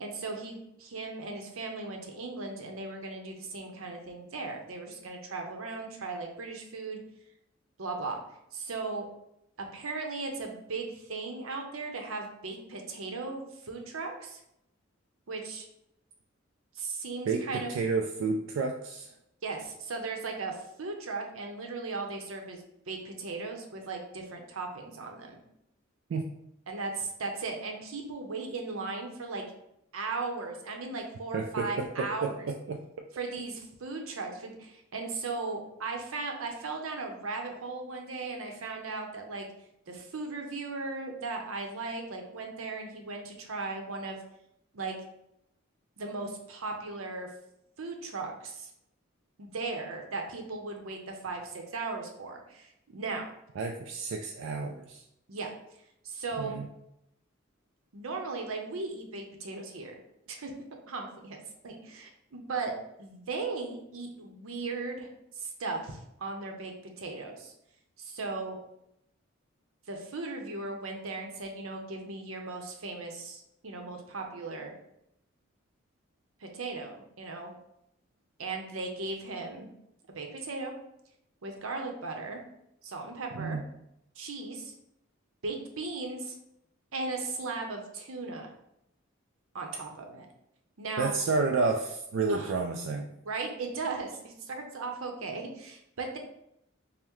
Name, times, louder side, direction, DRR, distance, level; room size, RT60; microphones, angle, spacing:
voice 1, 0.0-7.0 7.8-8.2 8.5-9.1 9.6-14.4 15.3-15.7 16.7-17.7 19.4-25.4 26.7-29.4 29.9-32.5 33.1-39.5 39.9-44.2 44.7-45.0 46.0-47.3 47.8-48.7 49.4-53.2 55.3-55.5 56.0-56.6 57.9-60.0 60.3-60.5 60.9-62.7 63.0-65.1 65.3-67.5 68.0-68.6 69.9-74.7 76.4-77.5 78.4-79.7 80.1-80.8 81.4-82.4 82.8-83.6 84.2-84.7 85.4-86.4 86.9-88.5 89.5-90.3 90.8-91.1 92.3-92.5 93.2-96.2, right 3 dB, 90° right, 3 dB, 0.7 m, -37 dB
voice 2, 17.3-19.1 26.1-26.3 31.3-33.1 53.6-55.0 56.4-56.7 83.4-83.6 91.0-93.1, right 4 dB, 65° right, 3 dB, 0.3 m, -31 dB
5.4 x 2.1 x 3.0 m, 0.80 s
head